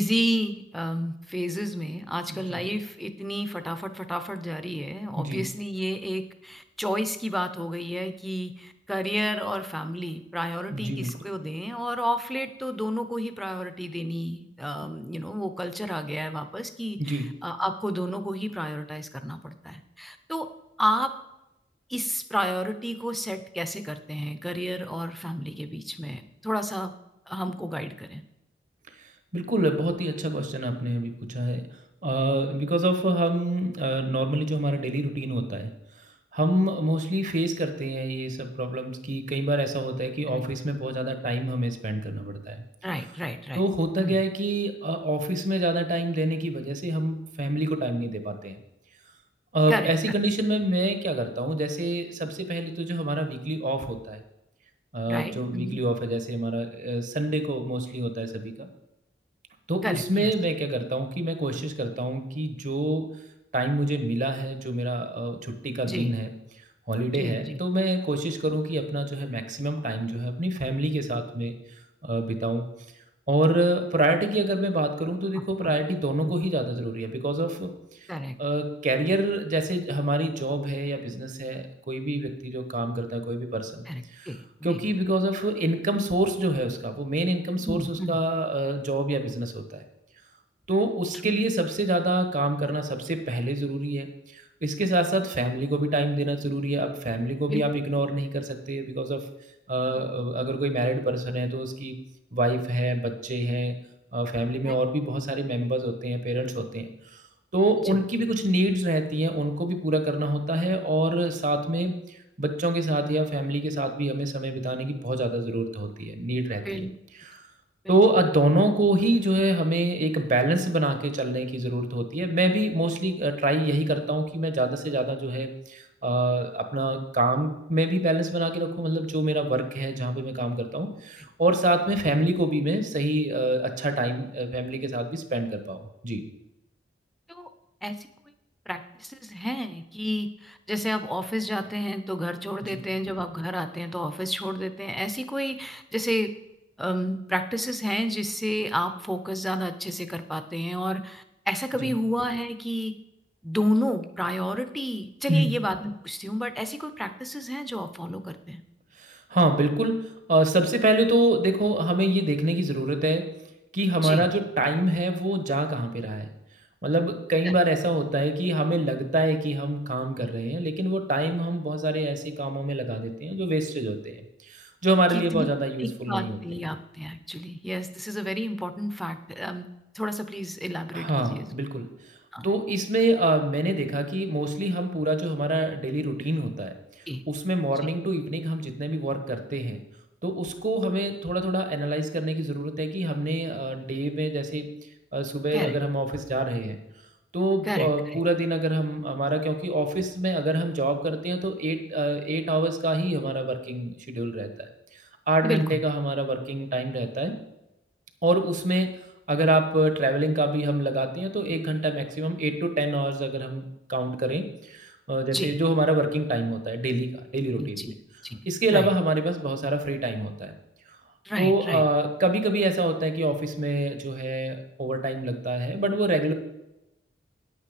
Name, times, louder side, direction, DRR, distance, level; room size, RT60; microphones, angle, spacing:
voice 1, 0.0-20.5 20.8-21.1 21.9-26.9 27.3-28.2 40.3-40.4 42.8-43.6 44.0-44.1 49.7-49.9 55.1-55.8 59.8-60.3 65.8-66.1 67.1-67.6 75.6-75.7 76.2-76.3 78.1-78.4 83.9-84.8 87.7-88.2 91.2-91.4 97.5-97.7 100.0-100.1 104.7-104.8 107.8-108.0 116.6-116.9 117.8-118.0 137.3-137.5 137.8-137.9 138.7-146.3 146.8-152.9 153.4-158.6 164.0-164.3 167.4-167.5 175.1-175.5 175.8-179.7 179.9-181.4 182.3-182.5 187.1-187.2 195.5-195.8 197.7-198.2 205.4-205.8 215.3-215.6 217.6-217.9 218.3-218.4 218.7-218.9 221.2-221.8, equal, ahead, 8 dB, 0.7 m, -31 dB
voice 2, 2.3-2.6 5.2-5.4 10.7-11.1 17.0-17.3 29.3-31.6 32.0-35.7 36.3-42.6 43.5-48.6 49.5-54.2 54.9-58.7 59.7-63.1 63.5-66.3 66.9-71.5 72.0-72.6 73.3-77.7 78.4-83.8 84.2-84.4 84.6-89.8 90.7-94.1 94.6-99.2 99.7-102.0 102.3-103.7 104.1-106.9 107.5-111.9 112.4-116.8 117.2-117.4 117.9-136.2 142.6-142.8 151.8-151.9 155.3-155.5 159.0-160.0 160.3-163.2 163.7-166.3 166.8-174.2 174.5-176.4 180.9-181.9 182.4-186.7 187.3-189.8 190.2-194.7 195.1-196.8 197.3-204.6 205.3-207.3 208.2-209.0 209.3-213.6 213.9-217.8 218.5-220.5 221.4-226.3, right 1 dB, 45° right, 8 dB, 1.2 m, -26 dB
9.8 x 8.4 x 5.0 m, 0.89 s
head